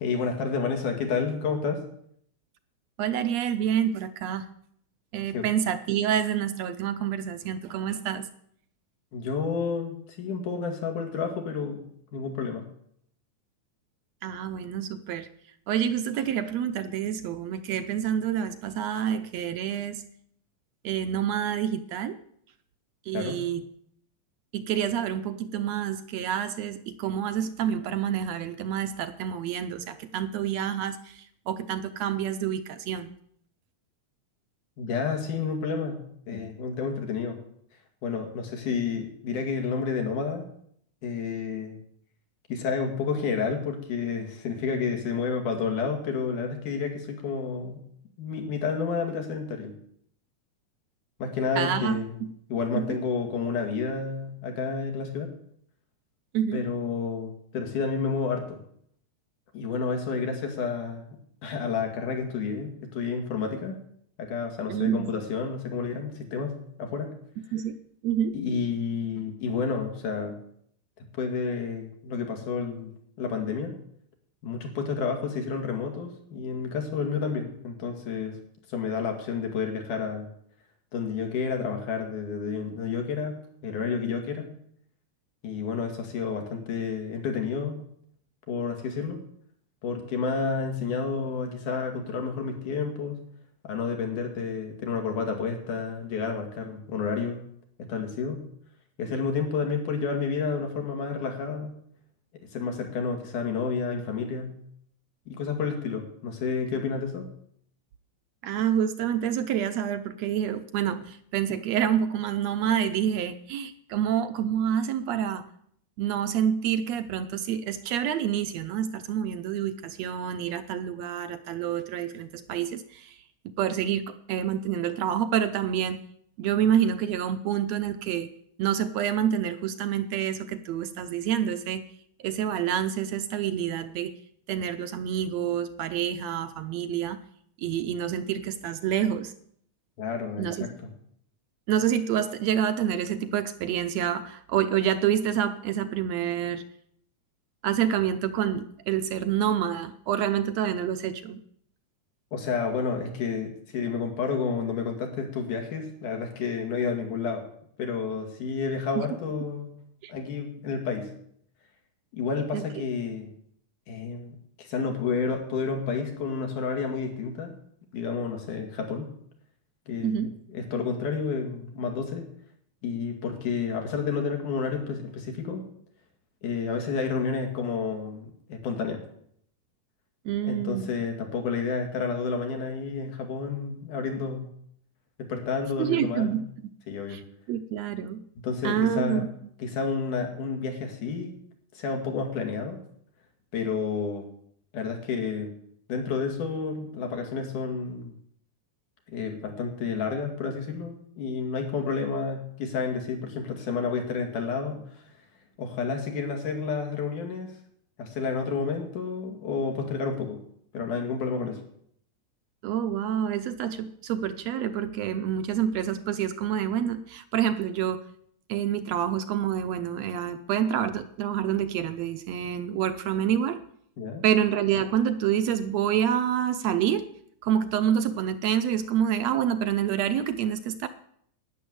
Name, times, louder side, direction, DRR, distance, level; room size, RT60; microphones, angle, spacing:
voice 1, 0.0-1.8 5.3-5.5 9.1-11.8 12.1-12.6 23.1-23.4 34.8-37.4 38.0-40.5 41.0-41.8 42.5-47.8 48.2-49.7 51.2-52.2 52.5-55.3 56.5-58.6 59.5-63.8 64.2-67.1 68.3-70.4 71.2-72.9 73.2-73.7 74.4-78.4 78.7-80.3 80.9-84.5 85.4-87.8 88.5-89.2 89.8-93.2 93.6-97.4 97.8-98.4 99.0-101.8 102.5-104.5 105.3-107.3 140.0-140.7 152.3-157.4 157.8-159.7 160.1-161.1 162.1-163.3 163.9-167.5 167.9-169.1 169.9-172.3 172.8-175.6 176.4-179.0 180.4-184.5 185.2-186.4 186.9-187.2 188.4-189.2 189.6-191.3 191.7-192.8 193.5-194.3 194.7-195.5 195.9-198.1 199.1-205.0 205.6-207.5 208.0-210.4 210.7-211.6 224.0-224.2, left 5 dB, 90° left, 3 dB, 3.8 m, -30 dB
voice 2, 3.0-4.5 5.1-8.3 14.2-15.3 15.7-20.0 20.8-22.2 23.1-23.6 24.5-33.1 51.6-52.3 52.7-52.9 56.3-56.6 64.7-65.1 67.5-67.8 68.0-68.4 108.4-115.4 116.0-123.2 123.6-126.0 126.4-128.3 128.6-131.8 132.2-134.1 134.5-137.2 137.6-139.3 140.4-140.7 141.7-146.6 147.6-151.4 159.0-159.1 160.0-160.1 162.5-162.7 170.0-170.3 180.3-180.9 185.8-186.4 187.1-187.2 187.5-188.2 188.6-189.3 212.6-218.0 218.5-223.6 224.2-227.1 227.4-230.9, right 9 dB, 75° right, 10 dB, 1.7 m, -27 dB
12.0 x 9.8 x 7.8 m, 0.66 s
omnidirectional pair, 3.5 m